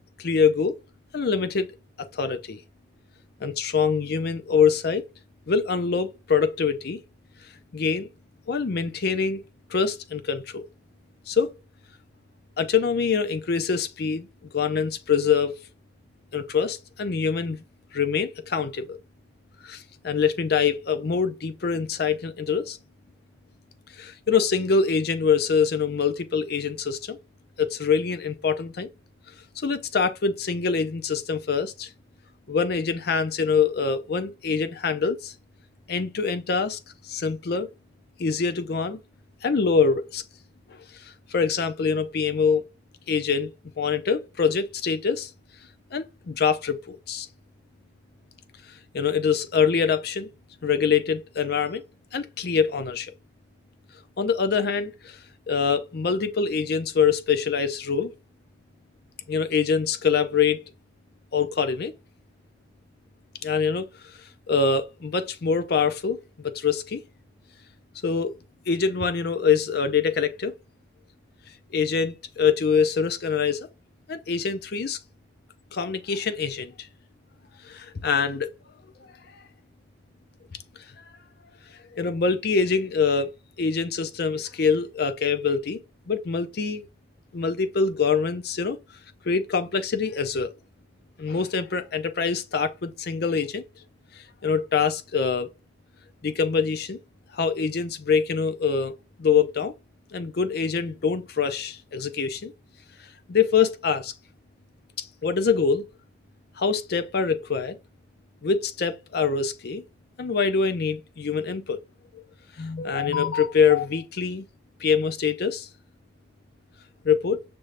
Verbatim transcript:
clear goal, and limited authority. And strong human oversight will unlock productivity gain while maintaining trust and control. So, autonomy you know, increases speed, governance preserve you know, trust, and human remain accountable. And let me dive a more deeper insight in- into this. You know, single agent versus you know multiple agent system. It's really an important thing. So let's start with single agent system first. One agent hands you know uh, one agent handles end to end tasks simpler, easier to go on, and lower risk. For example, you know P M O agent monitor project status and draft reports. You know it is early adoption, regulated environment, and clear ownership. On the other hand, uh, multiple agents were a specialized role. You know agents collaborate or coordinate, and you know uh, much more powerful but risky. So agent one you know is a data collector, agent uh, two is risk analyzer, and agent three is communication agent. And you know multi-agent uh, agent system scale uh, capability, but multi multiple governments you know create complexity as well. And most enter- enterprise start with single agent. You know task uh, decomposition, how agents break you know uh, the work down. And good agent don't rush execution. They first ask, what is the goal, how steps are required, which steps are risky, and why do I need human input. And you know prepare weekly P M O status report,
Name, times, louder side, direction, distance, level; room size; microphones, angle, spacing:
voice 1, 0.2-0.8 1.1-1.7 2.1-2.6 3.4-5.0 5.5-7.0 7.7-8.1 8.5-9.4 9.7-10.7 11.3-11.5 12.6-14.3 14.5-15.5 16.3-17.6 17.9-19.0 19.6-22.8 24.0-27.2 27.6-28.9 29.6-31.9 32.5-35.3 35.9-36.8 37.1-37.7 38.2-39.0 39.4-40.2 40.7-40.8 41.3-42.6 43.1-43.5 43.8-45.3 45.9-47.3 48.9-50.3 50.6-51.8 52.1-53.1 54.2-55.2 55.5-58.1 59.3-60.6 61.3-61.9 63.4-63.9 64.5-67.0 68.0-68.4 68.7-70.5 71.7-73.7 74.1-75.0 75.7-76.7 77.6-78.5 82.0-83.3 83.6-85.8 86.1-86.9 87.3-88.8 89.3-90.5 91.2-93.6 94.4-95.5 96.2-97.0 97.3-98.9 99.2-99.7 100.1-102.5 103.3-104.1 105.2-105.8 106.6-107.8 108.4-109.8 110.2-111.8 112.1-112.2 112.6-114.4 114.8-115.7 117.0-117.4, left 5 dB, 60° left, 0.5 m, -24 dB
6.0 x 3.2 x 2.5 m
head